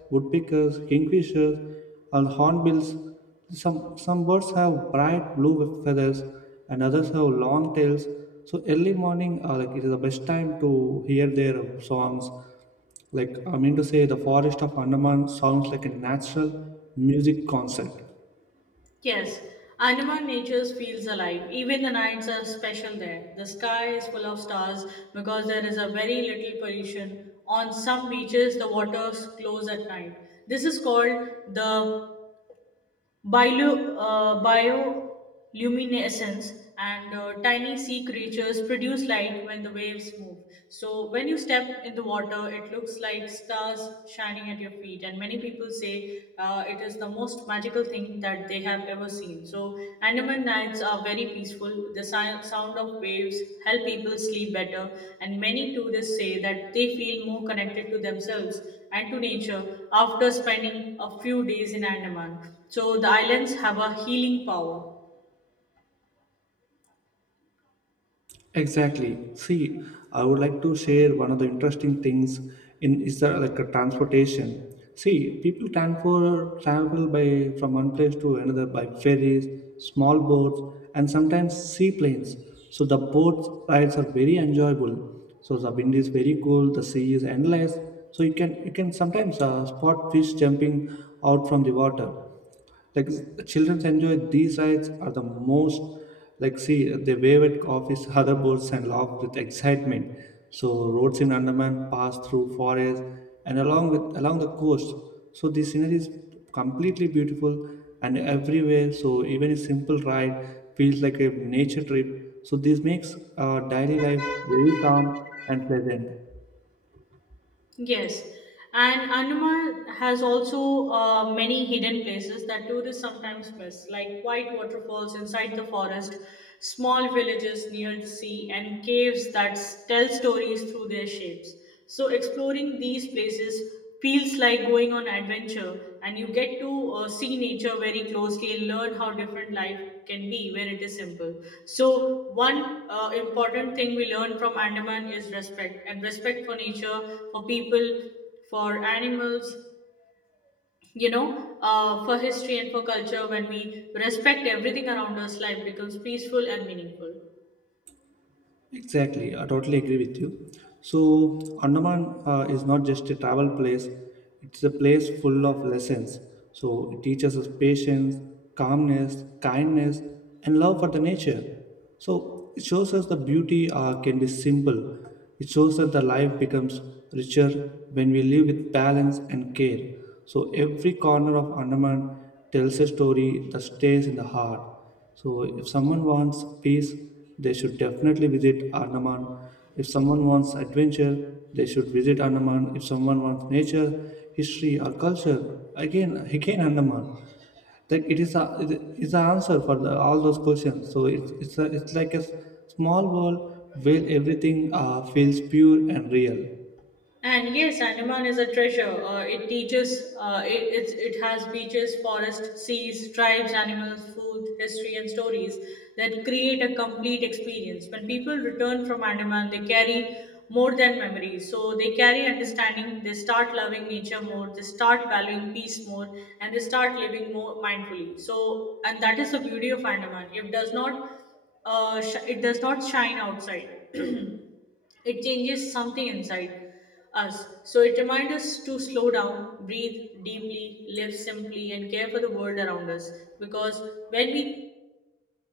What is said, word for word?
woodpeckers, kingfishers, and hornbills. Some, some birds have bright blue feathers and others have long tails. So early morning, uh, like it is the best time to hear their songs. Like I mean to say, the forest of Andaman sounds like a natural music concert. Yes, Andaman nature feels alive. Even the nights are special there. The sky is full of stars because there is a very little pollution. On some beaches, the waters close at night. This is called the Bio, uh, bioluminescence, and uh, tiny sea creatures produce light when the waves move. So when you step in the water, it looks like stars shining at your feet. And many people say uh, it is the most magical thing that they have ever seen. So Andaman nights are very peaceful. The si- sound of waves help people sleep better. And many tourists say that they feel more connected to themselves and to nature after spending a few days in Andaman. So the islands have a healing power. Exactly. See, I would like to share one of the interesting things in is that like a transportation. See, people travel travel by from one place to another by ferries, small boats, and sometimes seaplanes. So the boat rides are very enjoyable. So the wind is very cool, the sea is endless. So you can you can sometimes uh, spot fish jumping out from the water. Like children enjoy these rides are the most. Like see, they wave at office other boats and laugh with excitement. So roads in Andaman pass through forests and along with along the coast. So the scenery is completely beautiful and everywhere. So even a simple ride feels like a nature trip. So this makes uh, daily life very calm and pleasant. Yes, and Andaman has also uh, many hidden places that tourists sometimes miss, like white waterfalls inside the forest, small villages near the sea, and caves that s- tell stories through their shapes. So, exploring these places feels like going on adventure, and you get to uh, see nature very closely and learn how different life can be where it is simple. So, one uh, important thing we learn from Andaman is respect, and respect for nature, for people, for animals, you know, uh, for history and for culture. When we respect everything around us, life becomes peaceful and meaningful. Exactly, I totally agree with you. So, Andaman uh, is not just a travel place, it's a place full of lessons. So, it teaches us patience, calmness, kindness, and love for the nature. So, it shows us the beauty uh, can be simple. It shows that the life becomes richer when we live with balance and care. So, every corner of Andaman tells a story that stays in the heart. So if someone wants peace, they should definitely visit Andaman. If someone wants adventure, they should visit Andaman. If someone wants nature, history, or culture, again, again Andaman. Like it is a it is the answer for the, all those questions. So it's it's a, it's like a s- small world where everything uh, feels pure and real. And yes, Andaman is a treasure. Uh, it teaches, uh, it, it, it has beaches, forests, seas, tribes, animals, food, history, and stories that create a complete experience. When people return from Andaman, they carry more than memories. So they carry understanding, they start loving nature more, they start valuing peace more, and they start living more mindfully. So, and that is the beauty of Andaman. It does not, uh, sh- it does not shine outside. It changes something inside us. So it reminds us to slow down, breathe deeply, live simply, and care for the world around us. Because when we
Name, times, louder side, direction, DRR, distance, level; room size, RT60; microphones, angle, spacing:
voice 1, 0.1-1.6 2.1-2.9 3.5-6.2 6.7-8.0 8.5-12.3 13.1-16.5 17.0-17.9 68.5-72.4 72.8-74.6 75.0-79.4 79.8-80.5 80.9-82.3 82.7-83.4 83.7-85.0 85.5-87.7 88.2-92.1 92.9-95.8 96.4-100.0 100.5-103.0 103.4-104.9 105.4-106.1 106.5-107.6 108.0-110.3 110.8-112.1 112.5-115.1 115.5-116.1 158.7-160.3 160.8-163.9 164.5-166.2 166.6-168.1 168.6-169.1 169.4-170.0 170.4-171.4 172.1-172.2 172.6-174.9 175.4-176.8 177.1-177.6 177.9-179.8 180.3-182.0 182.5-184.6 185.2-186.9 187.4-189.3 189.8-191.2 191.5-193.9 194.4-195.5 195.7-197.1 197.9-201.2 201.5-202.3 202.8-203.4 203.7-206.4, right 1 dB, 40° right, 3 dB, 1.5 m, -23 dB
voice 2, 19.0-19.4 19.8-27.1 27.5-30.1 30.5-31.2 31.5-31.9 33.2-35.0 35.5-36.5 36.8-40.4 40.7-46.0 46.4-58.6 58.9-62.4 62.7-64.8 114.2-114.9 115.3-115.5 117.8-118.2 118.7-131.5 131.9-133.6 134.0-139.8 140.1-148.0 148.5-149.5 150.9-151.3 151.6-153.7 153.9-157.2 207.2-228.6 228.8-231.0 231.6-233.7 233.9-234.3 235.0-236.5 237.1-243.1 243.4-243.8 244.1-244.5, left 2 dB, 50° left, 0 dB, 4.7 m, -27 dB
28.5 x 17.5 x 5.2 m, 1.1 s
head